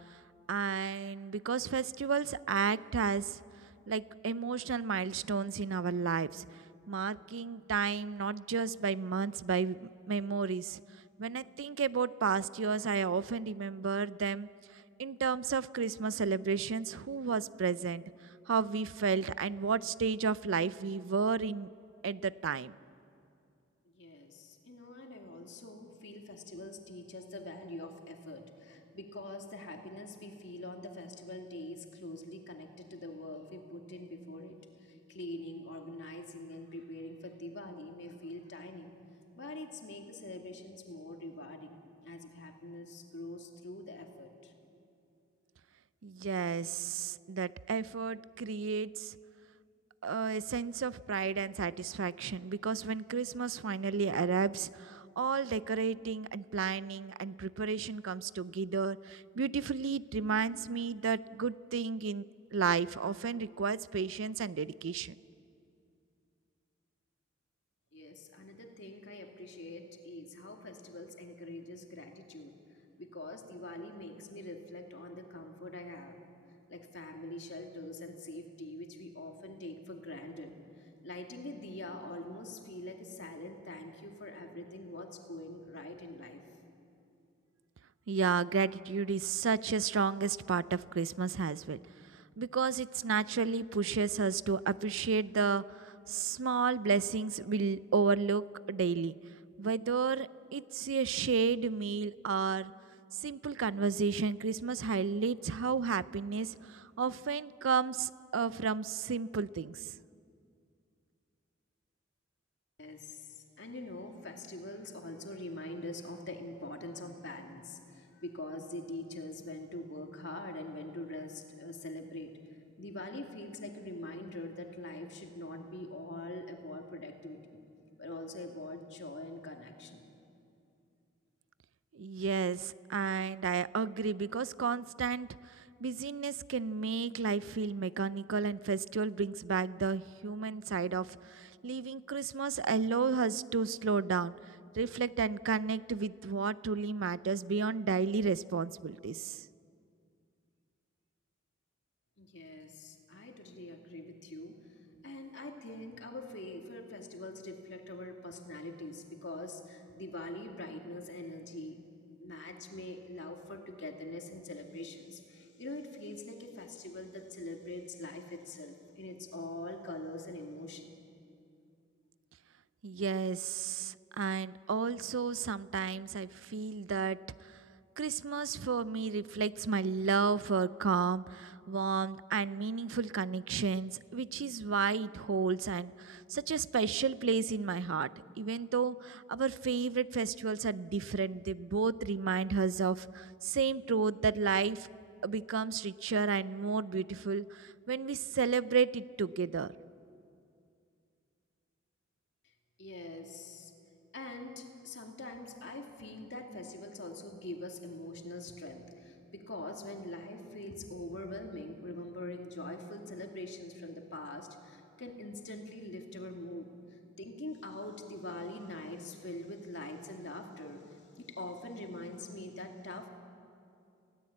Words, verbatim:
And because festivals act as like emotional milestones in our lives, marking time not just by months, by memories. When I think about past years, I often remember them in terms of Christmas celebrations, who was present, how we felt, and what stage of life we were in at the time. Yes, you know, and I also feel festivals teach us the value of effort because the happiness we feel on the festival day is closely connected to the work we put in before it. Cleaning, organizing, and preparing for Diwali may feel tiny, but it's make the celebrations more rewarding as if happiness grows through the effort. Yes, that effort creates a sense of pride and satisfaction because when Christmas finally arrives, all decorating and planning and preparation comes together beautifully. It reminds me that good thing in life often requires patience and dedication. Yes, another thing I appreciate is how festivals encourages gratitude because Diwali makes me reflect on the comfort I have, like family shelters and safety which we often take for granted. Lighting a diya almost feel like a silent thank you for everything what's going right in life. Yeah, gratitude is such a strongest part of Christmas as well because it naturally pushes us to appreciate the small blessings we overlook daily. Whether it's a shared meal or simple conversation, Christmas highlights how happiness often comes uh, from simple things. Yes, and you know, festivals also remind us of the importance of balance because they teach us when to work hard and when to rest, uh, celebrate. Diwali feels like a reminder that life should not be all about productivity, but also about joy and connection. Yes, and I agree because constant busyness can make life feel mechanical, and festival brings back the human side of living. Christmas allows us to slow down, reflect, and connect with what truly matters beyond daily responsibilities. Yes, I totally agree with you. And I think our favorite festivals reflect our personalities because Diwali brightness and energy match may love for togetherness and celebrations. You know, it feels like a festival that celebrates life itself in its all colors and emotion. Yes, and also sometimes I feel that Christmas for me reflects my love for calm, warmth, and meaningful connections, which is why it holds and such a special place in my heart. Even though our favorite festivals are different, they both remind us of same truth that life becomes richer and more beautiful when we celebrate it together. Yes, and sometimes I feel that festivals also give us emotional strength because when life feels overwhelming, remembering joyful celebrations from the past can instantly lift our mood. Thinking out Diwali nights filled with lights and laughter, it often reminds me that tough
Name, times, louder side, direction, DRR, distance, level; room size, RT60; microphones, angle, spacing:
voice 1, 0.5-3.4 3.9-6.5 6.9-10.8 11.2-14.5 14.7-18.0 18.5-21.7 22.0-22.8 46.0-49.2 50.0-62.2 62.5-65.1 88.1-91.8 92.4-99.2 99.6-102.7 103.2-109.9 131.9-149.4 172.8-177.2 178.0-188.1 188.4-194.9 195.2-199.7, right 5 dB, 85° right, 18 dB, 0.5 m, -32 dB
voice 2, 23.9-34.6 34.8-38.9 39.4-44.5 67.9-72.5 73.0-76.2 76.7-80.5 81.0-86.4 112.8-122.3 122.8-127.6 128.0-130.0 152.2-154.5 155.0-161.9 162.2-170.9 202.8-203.7 204.1-216.7 217.2-223.1, left 1 dB, 60° left, 3 dB, 2.5 m, -44 dB
29.5 x 17.5 x 8.6 m, 2.5 s
head